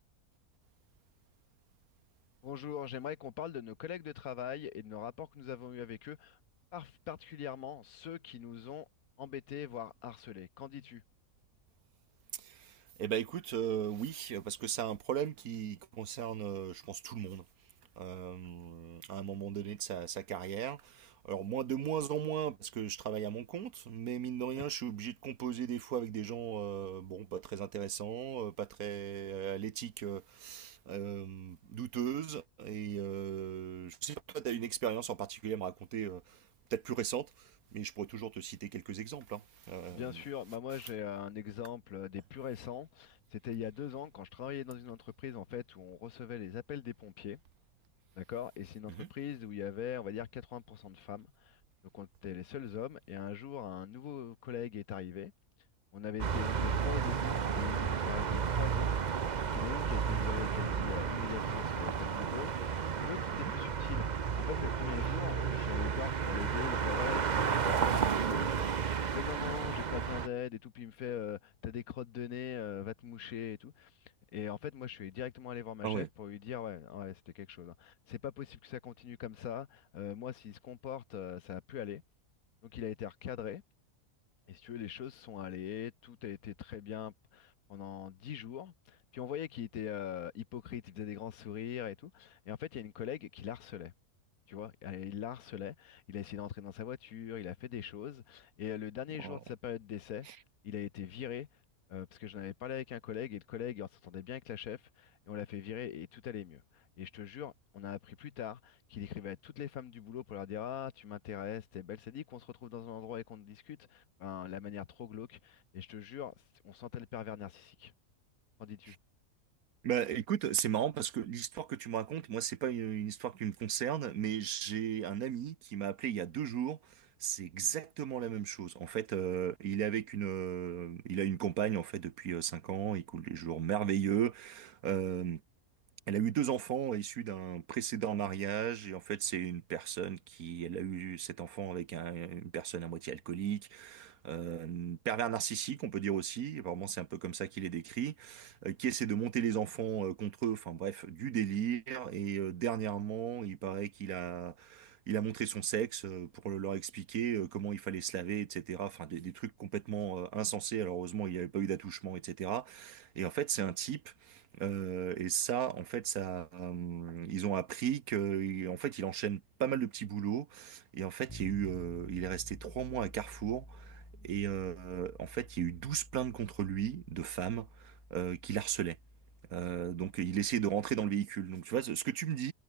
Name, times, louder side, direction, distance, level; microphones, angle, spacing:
voice 1, 2.4-6.4 6.7-8.9 9.2-11.0 24.5-24.7 39.9-47.4 48.2-51.6 51.9-55.3 55.9-73.9 74.3-82.0 82.6-83.6 84.5-93.9 94.5-100.3 100.6-101.5 101.9-116.3 116.6-117.9 118.6-118.9, left 9 dB, 85° left, 1.4 m, -42 dB
voice 2, 12.3-17.4 18.0-36.4 36.7-40.2 48.9-49.1 63.4-63.5 75.8-76.1 99.2-99.4 100.3-100.4 118.9-119.0 119.8-135.4 136.1-179.0 179.5-182.5, right 9 dB, 85° right, 1.5 m, -36 dB
sound 1, 56.2-70.3, right 7 dB, 40° right, 0.7 m, -32 dB
sound 2, 171.3-181.1, left 1 dB, 15° left, 4.6 m, -52 dB
omnidirectional pair, 1.5 m